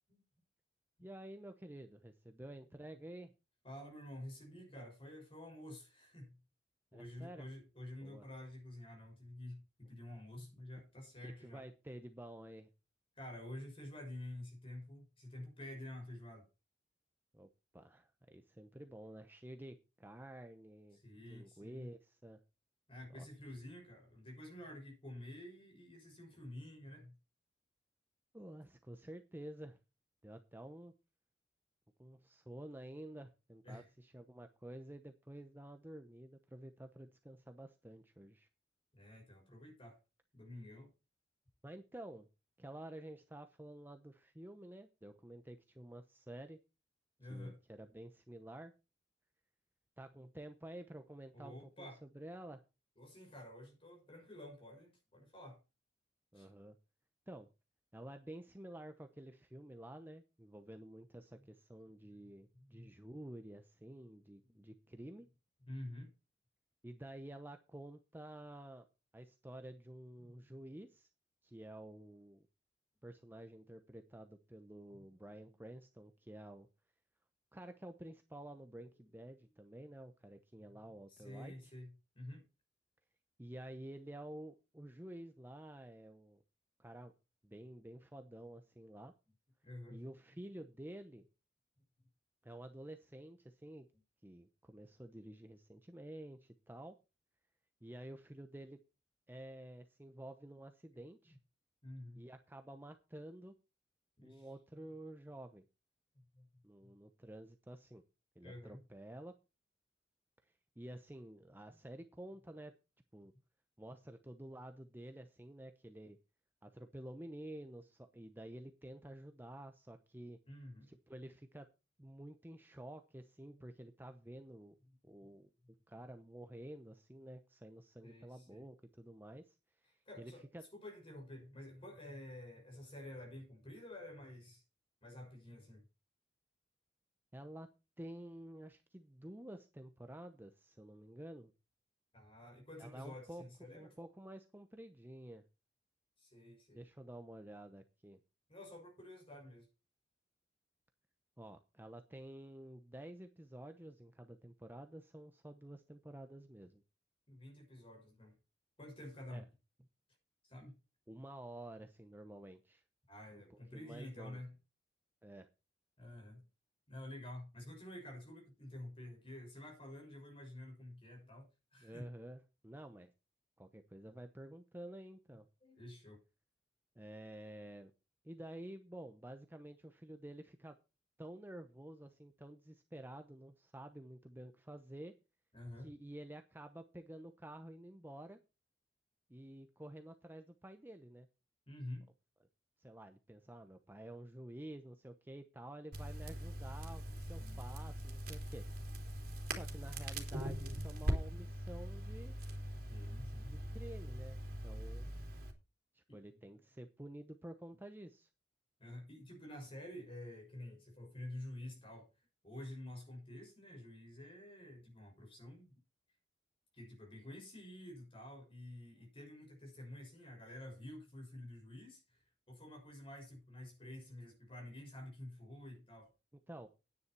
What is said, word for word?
E aí, meu querido, recebeu a entrega aí? Fala, meu irmão. Recebi, cara. Foi, foi o almoço. É Hoje, sério? hoje, hoje não deu Boa. coragem de cozinhar, não. Tive que, que pedir um almoço, mas já tá O que certo que vai já. ter de bom aí? Cara, hoje é feijoadinha, hein? Esse tempo, esse tempo pede, né, uma feijoada. Opa, aí sempre bom, né? Cheio de carne, Sim, sim. linguiça. É, com esse Top. friozinho, cara, não tem coisa melhor do que comer e, e assistir um filminho, né? Nossa, com certeza. Deu até um, um sono ainda. Tentar assistir alguma coisa e depois dar uma dormida. Aproveitar para descansar bastante hoje. É, então, aproveitar. Domingão. Mas então, aquela hora a gente tava falando lá do filme, né? Eu comentei que tinha uma série que, Aham. que era bem similar. Tá com tempo aí para eu comentar um pouquinho Opa! sobre ela? Tô sim, cara. Hoje tô tranquilão. Pode, pode falar. Aham. Então, ela é bem similar com aquele filme lá, né? Envolvendo muito essa questão de, de júri, assim, de, de crime. Uhum. E daí ela conta a história de um juiz, que é o personagem interpretado pelo Bryan Cranston, que é o cara que é o principal lá no Breaking Bad também, né? O carequinha lá, o Walter Sei, White. sei. Uhum. E aí ele é o, o juiz lá, é o cara bem, bem fodão assim lá. E Uhum. o filho dele é um adolescente, assim, que começou a dirigir recentemente e tal. E aí o filho dele é, se envolve num acidente e Uhum. acaba matando um Ixi. outro jovem no, no trânsito, assim. Ele Uhum. atropela. E assim, a série conta, né? Tipo, mostra todo o lado dele, assim, né? Que ele atropelou o menino, só- e daí ele tenta ajudar, só que, Uhum. tipo, ele fica muito em choque, assim, porque ele tá vendo o, o cara morrendo, assim, né? Saindo sangue Sei, pela sei. boca e tudo mais. Cara, Ele só, fica. desculpa te interromper, mas é, essa série ela é bem comprida ou ela é mais, mais rapidinha assim? Ela tem, acho que duas temporadas, se eu não me engano. Ah, e quantos Ela é um episódios assim, pouco, você um lembra? pouco mais compridinha. Sei, sei. Deixa eu dar uma olhada aqui. Não, só por curiosidade mesmo. Ó, ela tem dez episódios em cada temporada, são só duas temporadas mesmo. Vinte episódios, né? Quanto tempo cada um, É, sabe? uma hora, assim, normalmente. Ah, Um é pouquinho compridinho mais então, longo. né? É. Aham. Não, legal. Mas continue, aí, cara. Desculpa te interromper aqui. Você vai falando, já vou imaginando como que é e tal. Aham. Não, mas qualquer coisa vai perguntando aí, então. Fechou. É... E daí, bom, basicamente o filho dele fica tão nervoso, assim, tão desesperado, não sabe muito bem o que fazer, que... Aham. e ele acaba pegando o carro e indo embora e correndo atrás do pai dele, né? Uhum. Bom, sei lá, ele pensa, ah, meu pai é um juiz, não sei o que e tal, ele vai me ajudar, o que que eu faço, não sei o quê. Só que na realidade isso é uma omissão de, Sim, de sim. crime, né? Então, tipo, ele tem que ser punido por conta disso. Ah, e, tipo, na série, é, que nem você falou, filho do juiz e tal. Hoje, no nosso contexto, né, juiz é, tipo, uma profissão que, tipo, é bem conhecido e tal. E, e teve muita testemunha, assim, a galera viu que foi o filho do juiz? Ou foi uma coisa mais, tipo, na espreita mesmo, tipo, ah, ninguém sabe quem foi e tal? Então,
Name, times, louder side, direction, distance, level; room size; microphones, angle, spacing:
voice 1, 1.0-3.3 6.9-7.5 8.0-8.3 11.2-12.7 17.3-21.0 21.3-22.4 23.2-23.3 28.3-29.8 30.2-30.9 32.0-38.5 41.6-42.3 42.6-46.6 47.3-48.7 50.0-52.6 56.3-56.8 57.3-57.5 57.9-65.3 66.8-68.9 69.1-71.1 71.4-72.5 73.0-76.7 77.5-81.7 83.4-86.4 86.8-87.1 87.4-89.1 89.9-91.2 92.4-93.9 94.2-96.9 97.8-98.8 99.3-101.4 102.1-103.5 104.2-105.6 106.6-108.0 108.4-109.3 110.8-112.7 113.1-113.3 113.8-116.2 116.6-120.4 120.9-121.7 122.0-124.7 125.0-125.5 125.9-129.6 129.8-130.6 137.3-137.7 138.0-141.5 142.8-143.4 143.7-145.4 146.7-148.2 151.4-156.8 159.3-159.4 161.1-162.8 163.3-163.4 163.7-164.4 165.2-165.5 171.8-173.1 173.6-175.5 177.0-177.9 178.2-180.7 181.2-185.1 185.8-188.4 189.3-191.3 192.8-197.0 197.3-198.7 199.5-202.4 203.4-205.1 205.9-208.3 226.5-226.7, right 1 dB, 10° right, 0.8 m, -51 dB
voice 2, 3.6-6.4 6.9-11.7 13.2-16.5 21.0-21.9 22.9-27.1 33.6-33.9 38.9-40.0 40.3-40.9 47.2-47.6 51.3-52.0 53.0-55.6 56.3-56.5 62.5-62.9 64.5-64.6 65.6-66.1 70.2-70.5 74.9-75.0 80.7-80.8 81.1-82.5 89.6-90.0 101.8-102.2 104.2-104.8 106.1-106.5 106.8-106.9 108.4-108.8 111.7-111.8 120.5-120.9 123.5-123.6 125.2-125.3 128.0-128.6 130.1-130.4 130.7-134.6 135.0-135.8 142.1-143.9 146.2-146.8 148.5-149.7 157.3-158.3 158.8-159.5 160.4-160.7 163.1-164.6 166.0-166.4 166.9-172.1 175.6-176.2 185.5-185.9 191.7-192.1 197.4-197.6 202.9-203.5 206.1-206.2 208.8-212.1 212.4-215.7 216.7-226.1, left 1 dB, 30° left, 6.5 m, -50 dB
Crackle, 195.9-205.5, equal, 55° right, 3.3 m, -42 dB
10.0 x 9.8 x 4.6 m
head